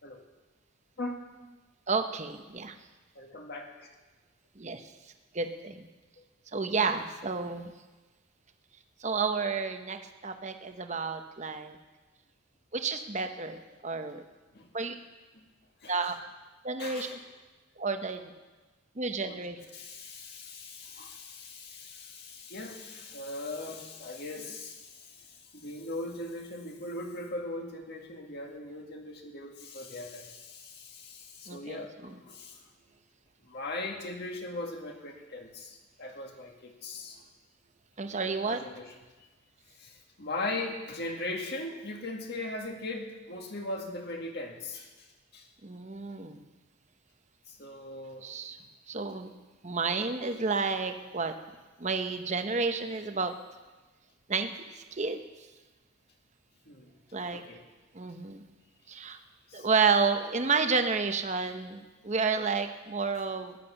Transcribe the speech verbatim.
Hello, Okay, yeah. welcome back. Yes, good thing. So yeah, so so our next topic is about like which is better or for you, the generation or the new generation. Yeah, uh, I guess being the old generation, people would prefer old generation. If you are the new generation, they would prefer their time. So yeah, Okay, so my generation was in my twenty tens. That was my kids' I'm sorry, uh, what? generation. My generation, you can say as a kid, mostly was in the twenty tens. Mm. So So mine is like what? My generation is about nineties kids. hmm, Like, okay. mhm. Well, in my generation, we are like more of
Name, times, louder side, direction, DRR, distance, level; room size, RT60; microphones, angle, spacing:
voice 1, 1.9-2.7 4.6-4.9 5.3-5.9 6.5-7.7 9.0-11.8 12.7-14.2 14.7-14.9 15.9-16.2 16.6-17.2 17.8-18.3 19.0-19.6 31.5-32.1 38.0-38.6 45.6-46.4 48.2-48.6 48.9-49.3 49.6-51.3 51.8-53.3 54.3-55.2 57.1-57.4 57.9-58.4 58.9-59.2 59.5-63.6, right 4 dB, 35° right, 7 dB, 0.8 m, -31 dB
voice 2, 3.2-3.9 14.5-14.7 15.3-15.5 15.8-16.1 16.8-17.2 19.2-19.4 19.7-32.6 33.4-37.2 38.5-38.9 39.8-45.1 45.3-45.5 47.5-48.3 56.7-56.9 57.3-57.6 59.5-59.7, left 2 dB, 50° left, 2 dB, 1.9 m, -39 dB
15.0 x 10.5 x 7.0 m, 1.2 s
head